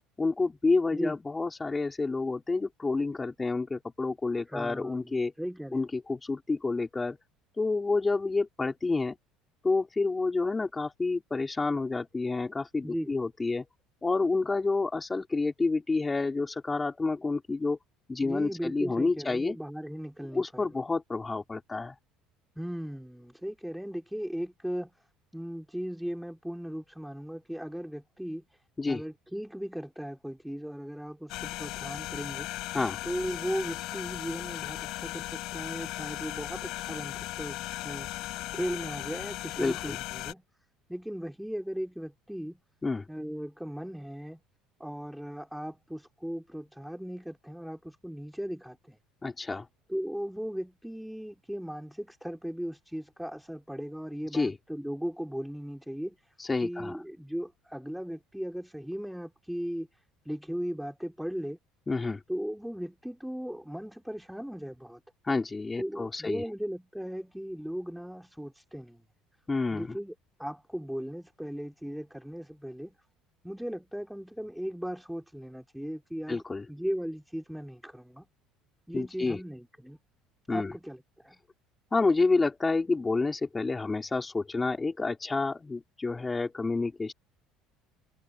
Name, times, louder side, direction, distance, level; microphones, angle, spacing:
voice 1, 0.2-5.3 5.7-7.2 7.6-9.2 9.6-13.6 14.0-17.8 18.1-19.6 20.3-21.9 28.8-29.0 32.7-33.0 39.6-40.0 42.8-43.1 49.2-49.7 54.3-54.6 56.4-57.0 61.9-62.2 65.2-66.4 69.5-70.0 76.3-76.7 78.9-79.4 80.5-80.7 81.9-87.1, left 3 dB, 20° left, 5.6 m, -29 dB
voice 2, 4.5-5.8 12.8-13.1 18.2-20.7 22.5-24.9 25.3-28.4 28.9-32.5 33.0-38.3 38.5-40.4 40.9-42.6 43.1-44.4 44.8-49.0 49.9-56.2 56.6-59.9 60.2-61.6 62.3-65.0 65.8-69.0 69.7-73.0 73.4-76.4 76.7-78.2 78.9-80.0 80.5-81.0 81.2-81.4, equal, ahead, 5.2 m, -37 dB
sound 1, 31.3-40.3, left 18 dB, 70° left, 5.6 m, -37 dB
hypercardioid pair, 80°, 0 cm